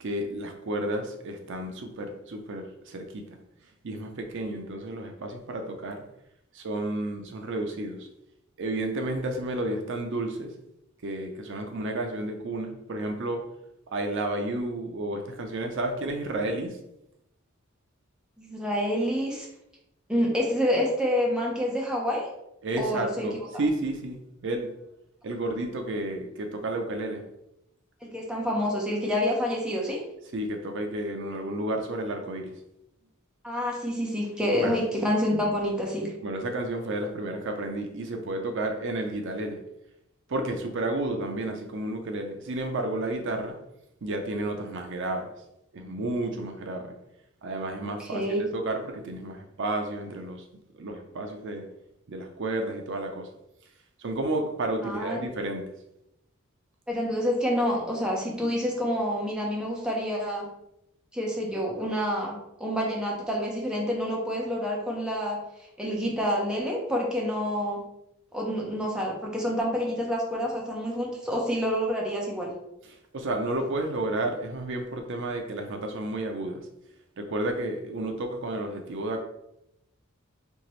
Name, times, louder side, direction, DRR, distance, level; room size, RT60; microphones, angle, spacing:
voice 1, 0.0-3.2 3.8-6.0 6.5-8.1 8.6-10.5 11.0-13.4 13.9-16.8 22.6-24.7 25.2-27.2 30.3-32.5 34.6-34.8 36.2-39.6 40.3-43.5 44.0-45.3 45.7-46.9 47.4-50.4 50.7-51.6 52.1-53.3 54.0-55.6 72.8-76.7 77.2-79.2, right 1 dB, 60° right, 4 dB, 0.6 m, -31 dB
voice 2, 18.4-19.5 20.1-22.3 22.8-23.3 28.0-30.0 33.4-36.1 48.0-48.4 54.8-55.2 56.9-60.5 61.1-65.4 65.8-67.8 68.3-72.6, equal, 5° right, -2 dB, 0.8 m, -28 dB
4.5 x 2.9 x 3.1 m, 0.83 s
head